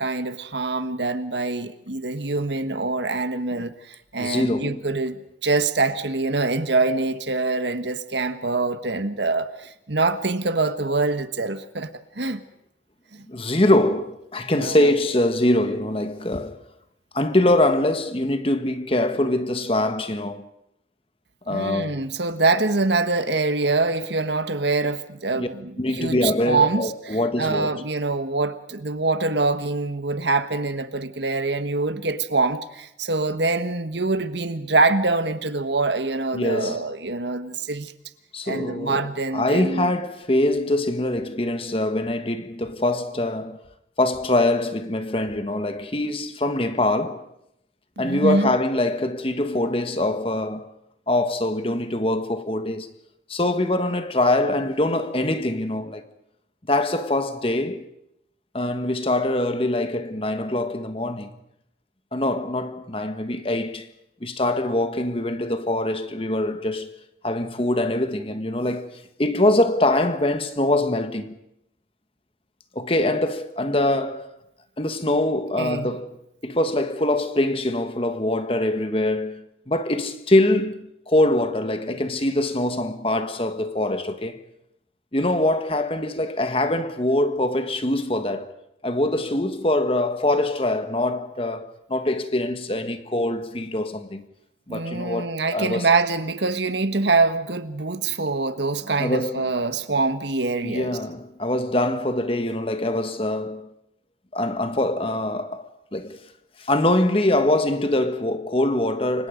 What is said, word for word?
kind of harm done by either human or animal, and you Zero. could uh, just actually, you know, enjoy nature and just camp out and uh, not think about the world itself. Zero. I can say Okay. it's uh, zero, you know, like uh, until or unless you need to be careful with the swamps, you know. Uh, Hmm. So that is another area. If you're not aware of uh, yeah, you need to be huge aware storms, of what is what. uh, you know what the waterlogging would happen in a particular area, and you would get swamped. So then you would have been dragged down into the water. You know Yes. the you know the silt and the mud, So and I then had faced a similar experience uh, when I did the first uh, first trials with my friend. You know, like he's from Nepal, and we were hmm having like a three to four days of uh, off, so we don't need to work for four days. So we were on a trial, and we don't know anything. You know, like that's the first day, and we started early, like at nine o'clock in the morning. Uh, no, not nine, maybe eight. We started walking. We went to the forest. We were just having food and everything. And you know, like it was a time when snow was melting. Okay, and the f- and the and the snow, uh, the okay. it was like full of springs. You know, full of water everywhere. But it's still cold water. Like I can see the snow some parts of the forest. Okay, you know what happened is like I haven't wore perfect shoes for that. I wore the shoes for uh, forest trial, not uh, not to experience any cold feet or something. But you know what? Mm, I I can was imagine because you need to have good boots for those I kind was of uh, swampy areas. yeah, I was done for the day. You know, like I was uh, un- unfor- uh, like unknowingly I was into the wa- cold water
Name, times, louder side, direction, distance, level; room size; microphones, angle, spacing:
voice 1, 0.0-12.4 13.1-13.2 14.5-14.9 21.5-37.9 38.5-39.9 48.0-48.6 75.6-75.9 94.7-101.0, right 3 dB, 75° right, 1.5 m, -24 dB
voice 2, 4.2-4.8 13.3-16.6 17.1-20.5 21.5-22.0 25.3-25.5 25.8-27.7 36.3-36.8 38.3-39.1 39.3-43.6 44.0-47.2 48.0-50.7 51.1-52.9 53.3-56.0 56.7-57.8 58.5-61.3 62.1-63.9 64.2-66.9 67.2-71.4 72.7-74.3 74.8-76.1 76.4-84.4 85.1-88.5 88.8-94.3 94.7-95.9 99.0-99.5 100.6-103.7 104.3-106.2 106.6-109.3, left 1 dB, 30° left, 1.4 m, -23 dB
29.5 x 25.0 x 5.2 m
head